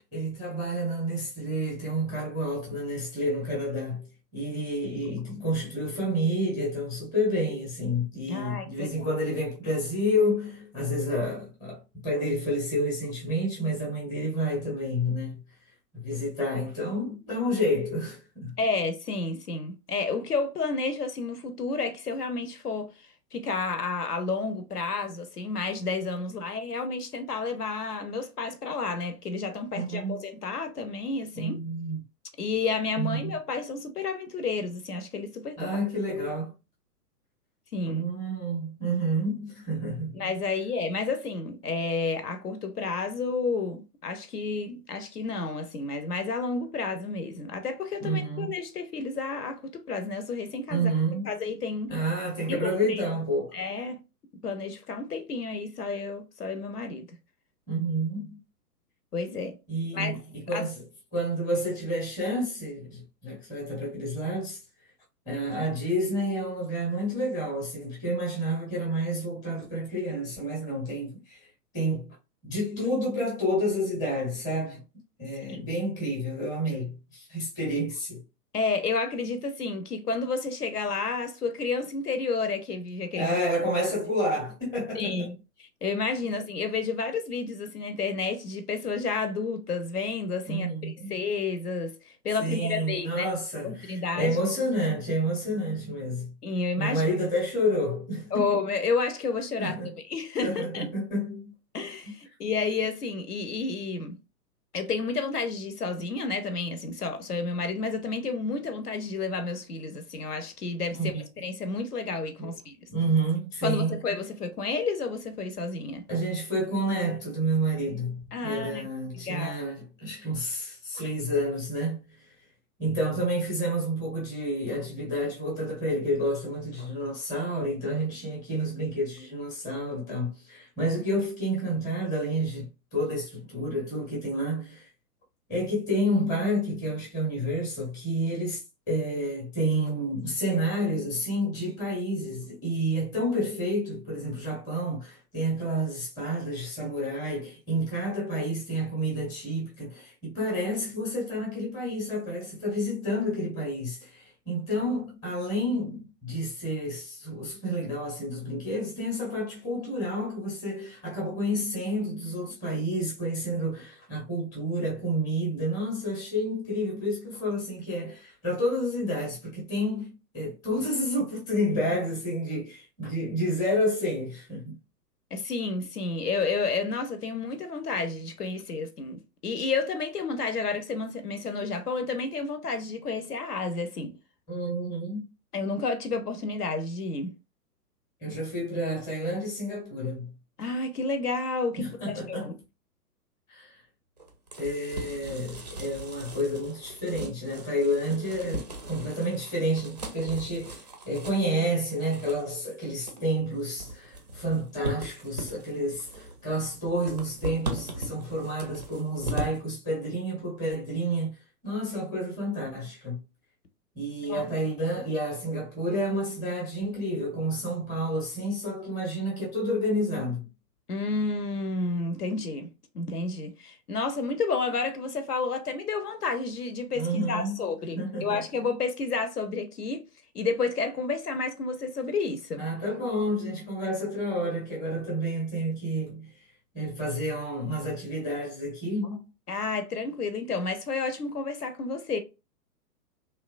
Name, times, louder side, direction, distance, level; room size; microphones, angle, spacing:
voice 1, 0.1-4.1 4.3-15.4 15.9-18.6 29.7-30.2 31.3-32.0 33.0-33.4 35.6-36.5 37.8-40.1 48.0-48.6 50.7-51.3 51.9-53.5 57.7-58.4 59.7-60.9 61.1-64.6 65.3-71.4 71.7-72.2 72.4-74.8 75.2-78.2 83.1-85.1 90.4-91.1 92.4-96.3 96.8-98.6 99.6-99.9 100.4-101.5 102.0-102.1 110.9-111.3 112.4-112.5 112.9-114.0 116.1-122.0 122.8-134.9 135.5-170.1 170.3-174.8 184.5-185.2 188.2-190.3 191.8-192.6 193.5-193.8 194.6-211.4 211.6-213.2 213.9-220.5 226.9-227.6 228.0-228.4 232.6-236.3 236.7-239.3, equal, 10° left, 0.6 m, -29 dB
voice 2, 8.3-9.1 18.6-22.9 23.3-31.6 32.4-35.7 37.7-38.0 40.1-50.9 51.2-51.9 52.5-53.0 53.5-54.0 54.4-57.2 59.1-59.6 59.9-60.2 60.5-60.7 75.5-75.7 78.5-83.4 84.9-93.3 93.6-94.4 96.4-97.0 98.3-99.8 100.1-100.9 101.7-104.2 104.7-112.7 113.6-116.0 118.3-118.9 119.1-119.6 175.3-184.2 185.5-187.3 190.6-192.5 214.2-214.5 220.9-230.0 230.3-232.6 239.5-242.2, left 4 dB, 70° left, 0.7 m, -31 dB
sound 1, 194.2-209.6, right 2 dB, 30° right, 0.4 m, -38 dB
2.9 x 2.2 x 2.4 m
figure-of-eight pair, 115°, 48 cm